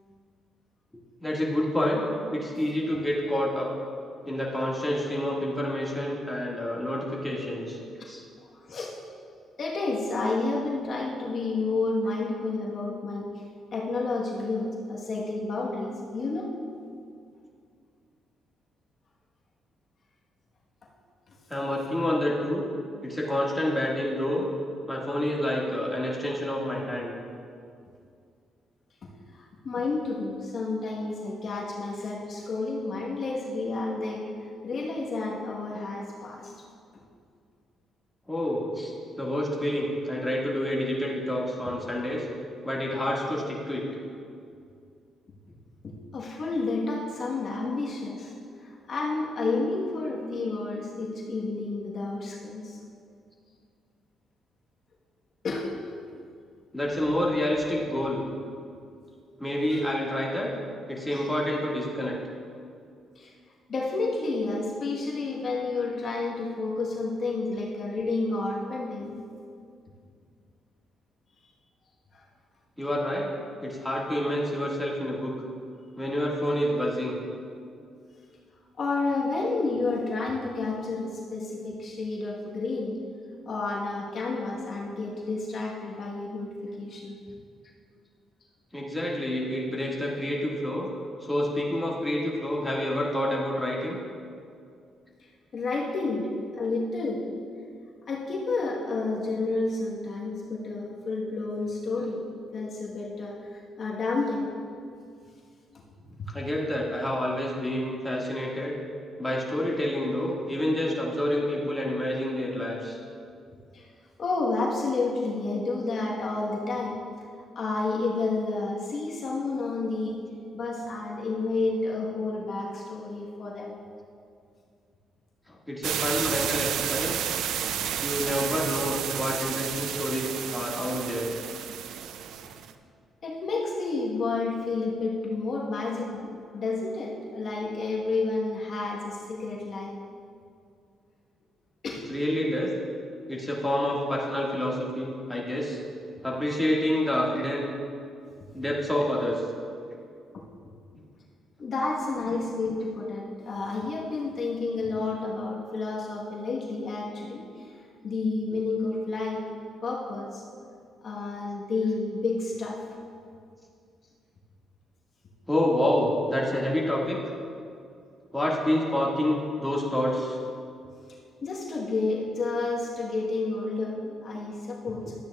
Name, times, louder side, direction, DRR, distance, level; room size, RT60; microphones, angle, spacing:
voice 1, 1.2-3.7 4.2-7.8 8.0-8.2 21.5-22.6 23.0-24.4 24.9-27.1 38.3-42.3 42.6-43.8 56.7-58.3 59.4-60.5 60.9-62.2 72.8-73.3 73.6-75.3 76.0-77.2 88.7-90.9 91.2-94.0 106.3-108.8 109.2-113.0 125.5-127.3 128.0-131.3 142.1-142.7 143.3-145.8 146.2-147.7 148.5-149.4 165.5-167.2 168.3-170.4, left 1 dB, 5° left, -4 dB, 1.8 m, -28 dB
voice 2, 9.6-13.3 13.7-16.5 21.3-21.4 29.0-36.5 45.8-52.8 55.4-55.7 59.7-59.8 61.1-61.3 63.1-63.3 63.7-69.2 72.1-72.2 78.8-83.0 83.4-87.2 95.2-96.3 96.5-97.2 98.1-104.5 113.7-113.9 114.2-117.0 117.5-120.2 120.5-123.8 127.8-127.9 133.2-140.0 141.8-142.0 150.3-150.4 151.6-157.7 158.0-159.5 159.8-160.4 161.0-162.8 171.4-175.1, left 3 dB, 55° left, -3 dB, 1.3 m, -30 dB
sound 1, 125.8-132.7, right 9 dB, 80° right, 0.4 m, -31 dB
12.5 x 8.9 x 2.4 m, 2.3 s
cardioid pair, 90°, 0 cm